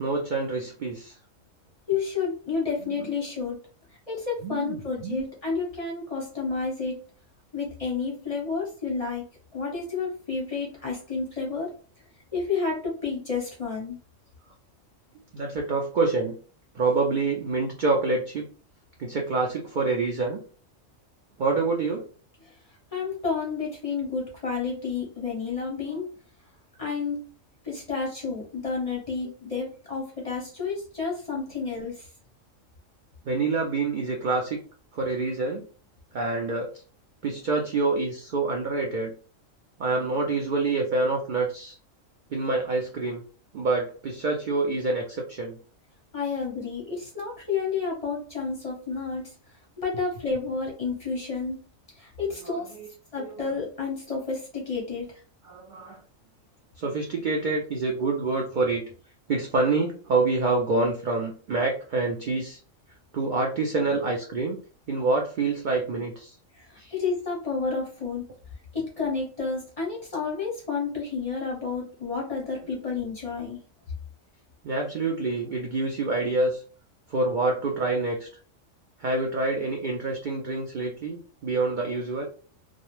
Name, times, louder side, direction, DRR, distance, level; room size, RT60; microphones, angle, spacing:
voice 1, 0.0-1.1 2.8-3.1 4.4-5.2 15.3-16.4 16.7-18.5 19.0-20.4 21.4-22.0 25.9-26.0 33.2-34.6 34.9-35.6 36.1-36.7 37.2-39.1 39.8-41.8 42.3-43.2 43.5-45.6 46.3-46.4 52.3-52.9 53.2-53.6 55.4-56.0 56.8-58.8 59.3-62.6 63.1-64.6 64.9-66.4 66.8-66.9 72.6-72.8 74.6-76.6 77.1-78.3 79.0-82.3, right 3 dB, 90° right, 0 dB, 0.4 m, -27 dB
voice 2, 1.9-3.6 4.1-7.0 7.5-9.2 9.5-11.7 12.3-14.0 22.4-22.6 22.9-26.1 26.8-27.2 27.6-32.1 46.1-49.3 49.8-51.6 52.0-52.6 53.1-55.2 66.5-68.3 68.7-73.6, left 4 dB, 40° left, -3 dB, 0.5 m, -30 dB
2.2 x 2.0 x 3.0 m, 0.40 s
omnidirectional pair, 1.4 m